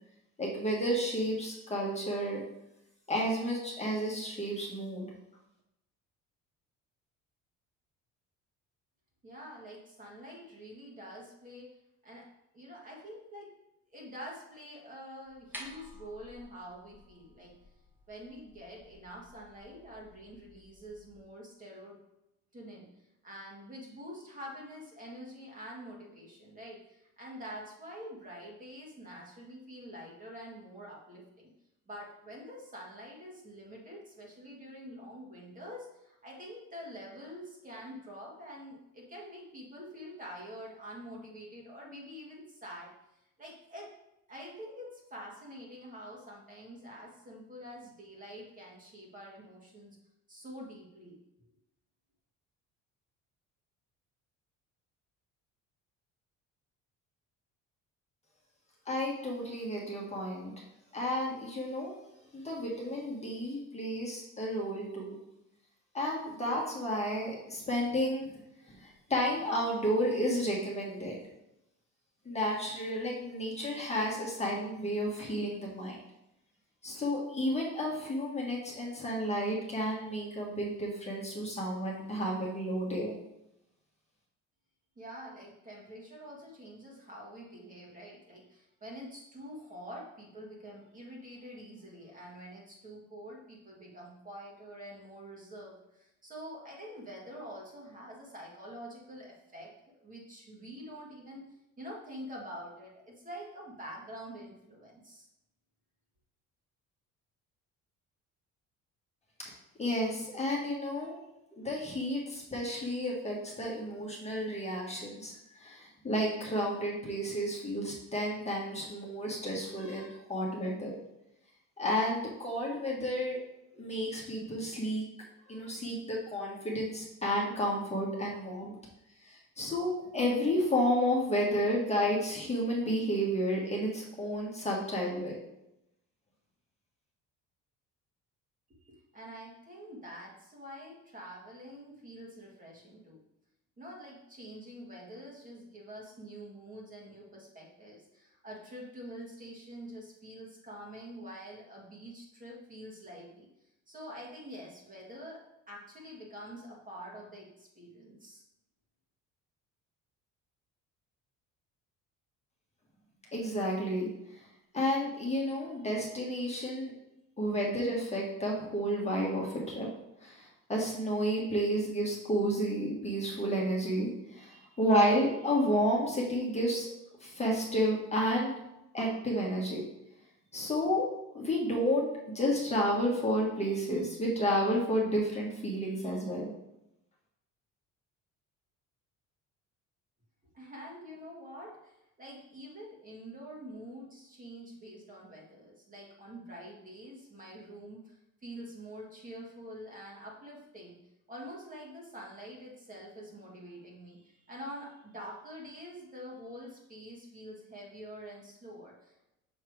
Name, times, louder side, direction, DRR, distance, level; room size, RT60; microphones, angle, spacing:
voice 1, 0.4-2.4 3.1-5.1 58.8-60.5 60.9-61.9 62.3-65.2 65.9-68.3 68.7-71.2 72.2-76.0 76.8-83.1 109.8-111.2 111.6-121.0 121.8-123.4 123.7-125.0 125.5-128.8 129.2-135.4 163.3-164.5 164.7-166.9 167.4-169.9 170.2-176.9 177.2-178.5 178.9-179.8 180.5-181.1 181.3-186.5, equal, 20° left, -3 dB, 1.4 m, -31 dB
voice 2, 9.2-11.7 12.0-12.3 12.5-13.5 13.9-17.5 18.1-22.0 22.5-22.9 23.2-31.5 31.9-42.9 43.4-43.9 44.3-50.0 50.3-51.2 85.0-99.7 100.0-101.4 101.8-105.3 138.8-143.2 143.8-153.5 153.9-158.4 190.5-209.3, equal, 25° right, -3 dB, 1.8 m, -46 dB
sound 1, 15.2-21.2, equal, 5° right, 1.1 m, -53 dB
6.4 x 3.2 x 4.7 m, 0.87 s
cardioid pair, 105°, 31 cm